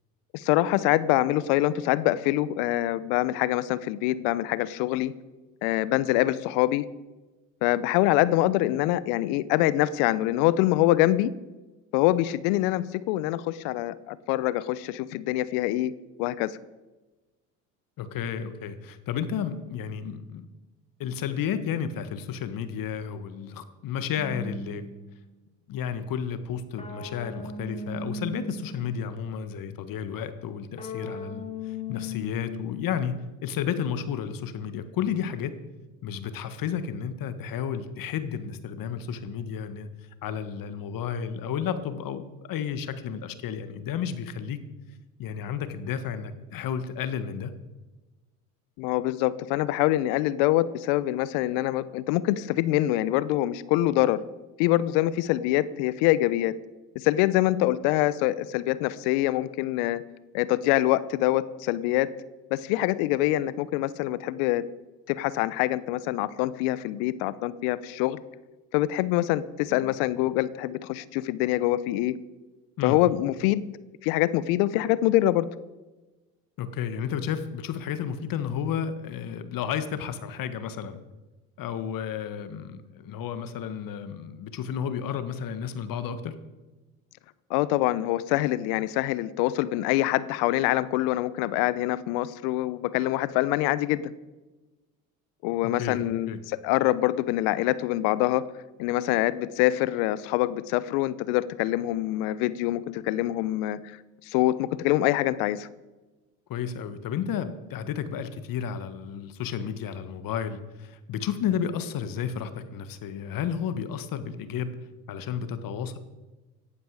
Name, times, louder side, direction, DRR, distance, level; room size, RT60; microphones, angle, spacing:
voice 1, 0.3-5.1 5.6-6.8 7.6-11.3 11.9-15.9 16.2-16.5 48.8-54.2 54.6-56.5 56.9-60.0 60.3-62.1 62.5-64.6 65.1-68.2 68.7-72.1 72.8-73.6 74.0-75.5 87.5-94.1 95.4-98.5 98.8-103.8 104.3-105.7, left 15 dB, 70° left, 18 dB, 0.9 m, -25 dB
voice 2, 18.0-20.5 21.0-24.8 25.7-35.5 36.0-39.9 40.2-44.6 45.2-47.5 69.7-70.0 72.8-73.0 76.6-81.0 81.6-86.3 95.6-96.4 106.5-114.7 115.1-116.0, left 8 dB, 55° left, 11 dB, 1.6 m, -32 dB
sound 1, 24.2-25.2 26.8-29.2 30.8-33.2, left 3 dB, 15° left, 3.1 m, -38 dB
17.5 x 11.5 x 4.9 m, 1.1 s
hypercardioid pair, 65°, 41 cm